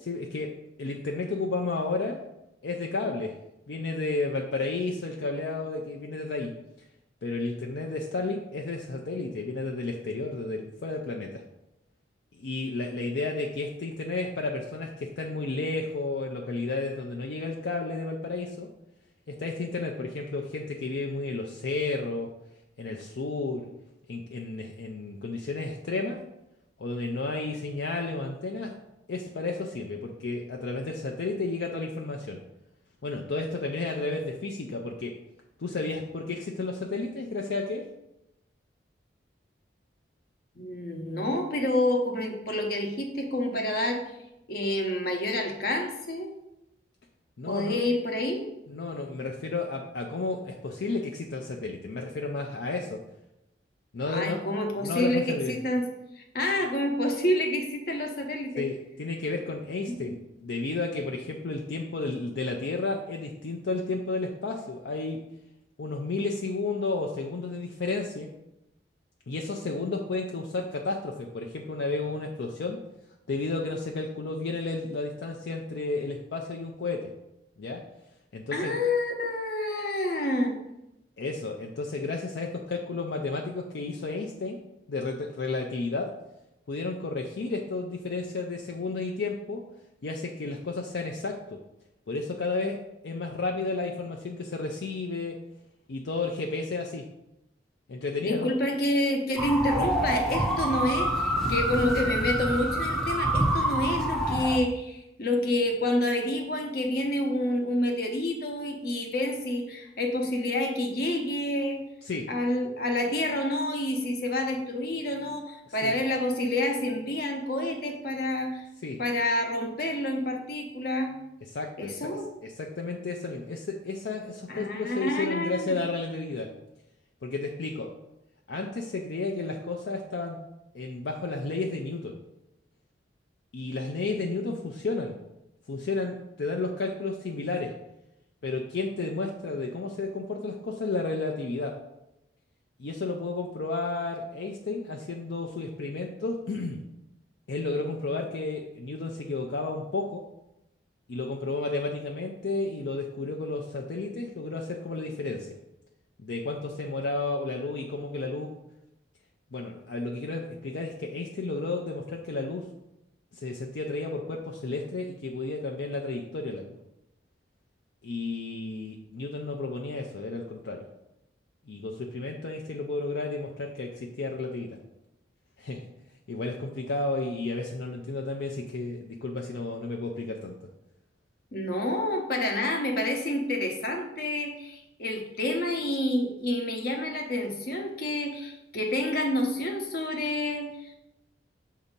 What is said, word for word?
Sí, es que el internet que ocupamos ahora es de cable, viene de Valparaíso, el cableado de que viene desde ahí. Pero el internet de Starlink es de satélite, viene desde el exterior, desde fuera del planeta. Y la, la idea de que este internet es para personas que están muy lejos, en localidades donde no llega el cable de Valparaíso, está este internet, por ejemplo, gente que vive muy en los cerros, en el sur, en, en, en condiciones extremas, o donde no hay señales o antenas, es, para eso sirve, porque a través del satélite llega toda la información. Bueno, todo esto también es a través de física, porque ¿tú sabías por qué existen los satélites? ¿Gracias a qué? No, pero como- por lo que dijiste, es como para dar eh, mayor alcance. No, ¿Podría ir no, por ahí? no, no, me refiero a, a cómo es posible que existan satélites, me refiero más a eso. No, Ay, no, ¿cómo es no a la posible que posibilidad. existan? Ah, ¿cómo es posible que existan los satélites? Sí, tiene que ver con Einstein, debido a que, por ejemplo, el tiempo del- de la Tierra es distinto al tiempo del espacio. Hay unos milisegundos o segundos de diferencia, y esos segundos pueden causar catástrofes. Por ejemplo, una vez hubo una explosión debido a que no se calculó bien el- la distancia entre el espacio y un cohete, ¿ya? Entonces, Ah, eso, entonces gracias a estos cálculos matemáticos que hizo Einstein de re- relatividad, pudieron corregir estas diferencias de segundos y tiempo y hace que las cosas sean exactas. Por eso cada vez es más rápida la información que se recibe y todo el G P S es así. Entretenido, ¿no? disculpa que, que te interrumpa. Esto no es, que como que me meto mucho en el tema, esto no es lo que, lo que cuando averiguan que viene un, un meteorito y, y ven si hay posibilidad de que llegue Sí, al- a la Tierra o no, y si se va a destruir o no, para ver la sí, posibilidad si envían cohetes para, para sí. romperlo en partículas. Exacto, exa- ¿Eso? exactamente eso mismo. Ese- esa- esos cálculos se hicieron gracias a la Ah, relatividad. Porque te explico, antes se creía que las cosas estaban en, bajo las leyes de Newton. Y las leyes de Newton funcionan, funcionan, te dan los cálculos similares. Pero quien te demuestra de cómo se comportan las cosas es la relatividad. Y eso lo pudo comprobar Einstein haciendo sus experimentos. Él logró comprobar que Newton se equivocaba un poco y lo comprobó matemáticamente y lo descubrió con los satélites, logró hacer como la diferencia de cuánto se demoraba la luz y cómo que la luz... Bueno, a ver, lo que quiero explicar es que Einstein logró demostrar que la luz se sentía atraída por cuerpos celestes y que podía cambiar la trayectoria de la luz. Y Newton no proponía eso, era al contrario. Y con su experimento Einstein lo pudo lograr y demostrar que existía relatividad. Igual es complicado y, y a veces no lo entiendo tan bien, así que disculpa si no, no me puedo explicar tanto. no, para nada, me parece interesante el tema y, y me llama la atención que, que tengas noción sobre,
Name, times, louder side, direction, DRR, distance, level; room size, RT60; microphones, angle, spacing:
voice 1, 0.1-0.5 0.8-2.2 2.6-3.4 3.7-6.5 7.2-11.4 12.4-18.7 19.3-22.3 22.8-23.7 24.1-26.2 26.8-28.7 29.1-32.4 33.0-35.1 35.6-37.9 47.4-47.8 48.7-53.0 53.9-54.4 54.8-55.5 58.6-65.2 65.8-68.3 69.3-72.8 73.3-77.1 77.6-77.8 78.3-78.8 81.2-84.6 84.9-86.1 86.7-89.6 90.0-91.6 92.1-92.8 93.0-95.4 95.9-97.1 97.9-98.5 112.0-112.3 115.8-115.9 118.8-119.0 121.5-126.5 127.2-127.9 128.5-130.4 130.7-132.2 133.5-135.2 135.7-137.7 138.4-141.7 142.8-146.8 147.5-150.2 151.1-155.5 156.2-158.5 159.5-162.7 163.3-166.6 168.0-170.8 171.7-174.8 175.6-175.9 176.3-180.5, left 3 dB, 75° left, 1 dB, 0.5 m, -32 dB
voice 2, 40.6-44.0 44.5-46.3 47.5-48.5 54.1-55.9 56.2-58.6 59.9-60.1 78.5-80.6 98.2-111.8 112.3-118.6 119.0-121.1 121.8-122.2 124.5-125.7 181.5-191.0, left 1 dB, 55° left, 3 dB, 0.8 m, -28 dB
sound 1, 99.4-104.6, right 1 dB, ahead, 0.5 m, -27 dB
7.1 x 2.8 x 5.1 m, 0.88 s
head